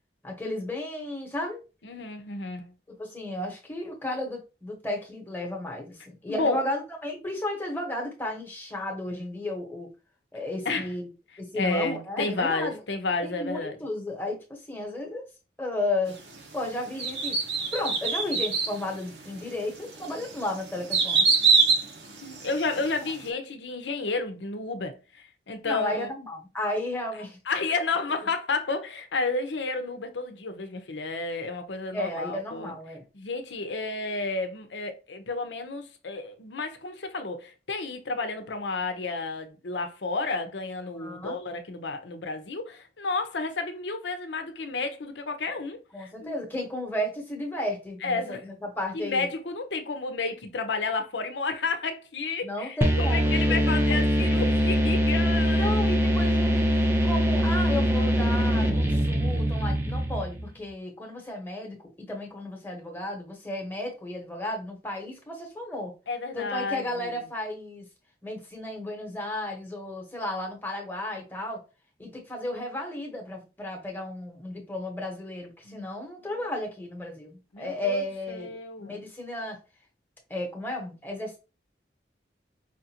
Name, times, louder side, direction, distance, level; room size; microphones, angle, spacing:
voice 1, 0.2-1.6 3.0-9.9 10.3-11.1 11.4-12.8 13.2-15.2 15.6-16.2 16.5-17.4 17.7-21.3 25.6-27.4 31.9-33.0 41.0-41.4 45.9-49.3 52.4-54.0 55.6-61.8 62.1-65.9 66.3-67.9 68.2-71.6 72.0-78.5 78.8-79.6 80.3-81.4, left 1 dB, 10° left, 1.0 m, -33 dB
voice 2, 1.8-2.7 6.3-6.7 10.7-10.9 11.5-13.8 22.2-26.1 27.5-32.7 33.1-46.3 48.0-48.5 48.9-55.7 66.1-67.2 75.6-75.9 76.2-76.5 77.5-79.0, left 3 dB, 85° left, 0.7 m, -31 dB
sound 1, 17.0-18.8 19.4-19.5 20.0-22.8 23.2-23.3, right 5 dB, 75° right, 0.9 m, -24 dB
sound 2, 52.8-60.5, equal, 15° right, 0.6 m, -23 dB
5.0 x 2.5 x 2.8 m
head